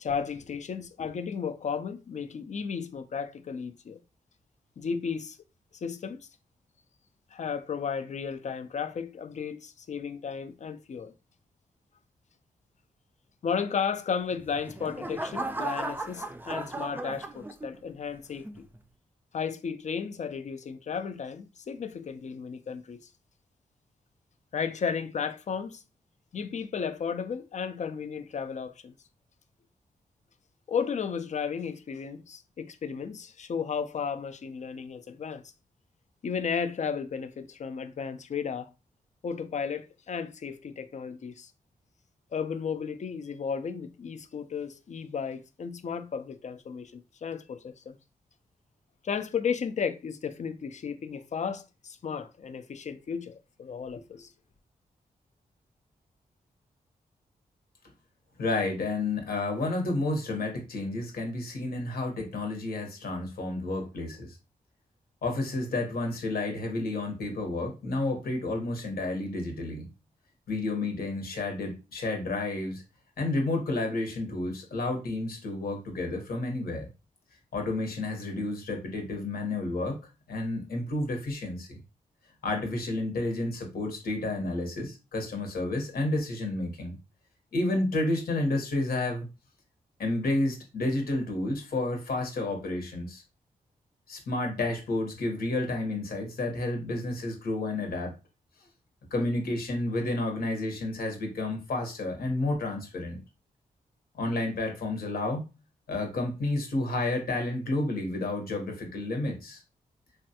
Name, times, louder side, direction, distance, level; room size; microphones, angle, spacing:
voice 1, 0.0-4.0 4.8-5.4 5.8-6.2 7.3-11.1 13.4-18.7 19.3-23.1 24.5-25.8 26.3-28.9 30.7-35.4 36.2-38.7 39.2-41.5 42.3-48.0 49.0-54.3, left 6 dB, 50° left, 0.4 m, -34 dB
sound 1, 14.3-17.9 18.4-18.8, right 2 dB, 10° right, 0.4 m, -36 dB
voice 2, 58.4-64.4 65.2-69.9 70.5-72.8 73.2-76.9 77.5-80.0 80.3-81.8 82.4-87.0 87.5-89.3 90.0-93.2 94.1-98.1 99.1-103.2 104.1-105.5 105.9-109.6, left 2 dB, 75° left, 1.1 m, -30 dB
3.2 x 2.3 x 2.8 m
cardioid pair, 55°, 16 cm